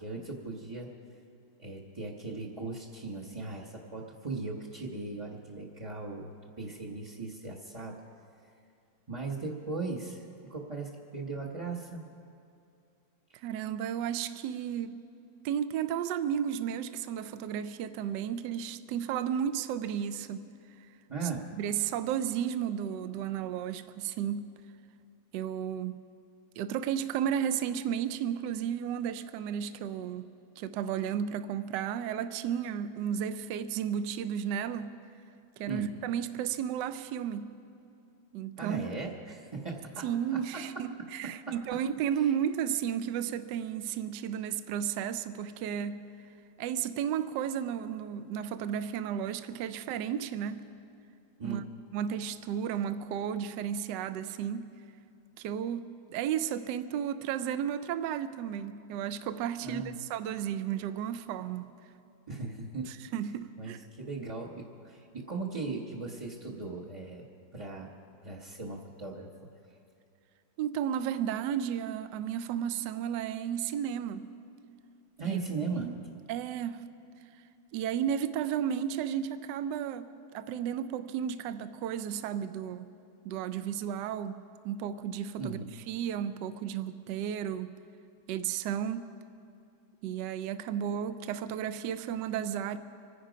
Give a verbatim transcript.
que antes eu podia é, ter aquele gostinho assim, ah, essa foto fui eu que tirei, olha que legal, eu pensei nisso, isso e assado. Mas depois, ficou, parece que perdeu a graça. Caramba, eu acho que tem, tem até uns amigos meus que são da fotografia também, que eles têm falado muito sobre isso, sobre Ah, esse saudosismo do, do analógico, assim. Eu, eu troquei de câmera recentemente, inclusive uma das câmeras que eu, que eu tava olhando para comprar, ela tinha uns efeitos embutidos nela, que eram hum. justamente para simular filme. Ah, Então, é? sim. Então eu entendo muito assim o que você tem sentido nesse processo, porque é isso, tem uma coisa no- no- na fotografia analógica que é diferente, né? Uma, uma textura, uma cor diferenciada, assim, que eu. É isso, eu tento trazer no meu trabalho também. Eu acho que eu partilho desse Ah, saudosismo de alguma forma. mas que legal. E, e como que, que você estudou é, para para ser uma fotógrafa? Então, na verdade, a, a minha formação ela é em cinema. Ah, E em cinema? E aí, inevitavelmente, a gente acaba aprendendo um pouquinho de cada coisa, sabe? Do, do audiovisual, um pouco de fotografia, um pouco de roteiro, edição. E aí acabou que a fotografia foi uma das áreas.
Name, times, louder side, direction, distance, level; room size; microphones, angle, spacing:
voice 1, 0.0-0.9 1.6-6.3 6.6-8.0 9.1-12.0 21.1-21.4 35.7-35.9 38.6-40.0 40.3-40.4 41.5-41.6 42.2-42.3 51.4-51.6 59.6-59.9 62.3-62.9 63.6-67.2 67.5-67.9 68.2-69.3 75.2-75.9 85.4-85.7, right 3 dB, 25° right, 0.7 m, -38 dB
voice 2, 13.4-14.9 15.4-20.5 21.6-24.5 25.3-26.0 26.6-30.3 30.6-34.9 35.6-37.5 38.3-38.8 40.0-46.1 46.6-50.7 51.4-51.6 51.9-54.7 55.4-61.7 62.9-63.8 70.6-74.2 75.2-75.4 75.7-76.0 76.3-76.8 77.7-82.9 83.2-84.4 84.6-85.6 85.9-87.7 88.3-89.1 90.0-92.8, right 9 dB, 75° right, 1.2 m, -33 dB
25.0 x 9.9 x 5.1 m
omnidirectional pair, 2.0 m